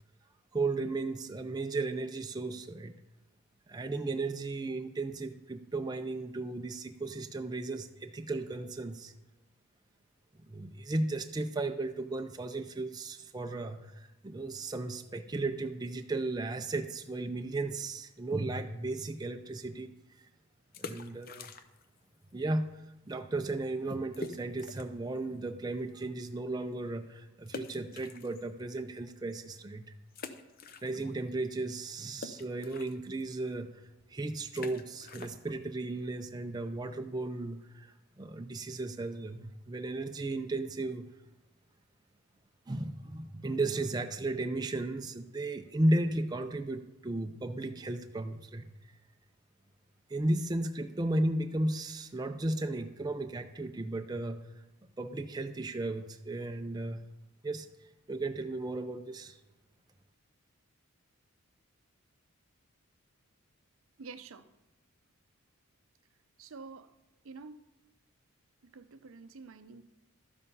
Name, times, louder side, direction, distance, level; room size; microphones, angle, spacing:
voice 1, 0.5-2.9 3.7-9.1 10.5-19.9 20.2-20.3 20.8-21.5 22.3-22.7 23.1-29.9 30.8-33.8 34.1-41.1 42.7-48.7 50.1-54.4 55.0-57.0 57.4-57.7 58.1-59.4, right 2 dB, 20° right, 0.4 m, -35 dB
sound 1, 20.6-22.0 22.2-22.3 22.9-23.1 23.3-23.4 24.1-25.1 25.5-25.6 27.5-28.8 29.3-29.4 30.1-31.3 31.6-37.1, left 4 dB, 40° left, 0.6 m, -47 dB
voice 2, 64.0-64.5 66.4-66.9 67.2-67.7 68.6-69.8, right 4 dB, 65° right, 0.6 m, -48 dB
12.0 x 7.6 x 5.5 m
head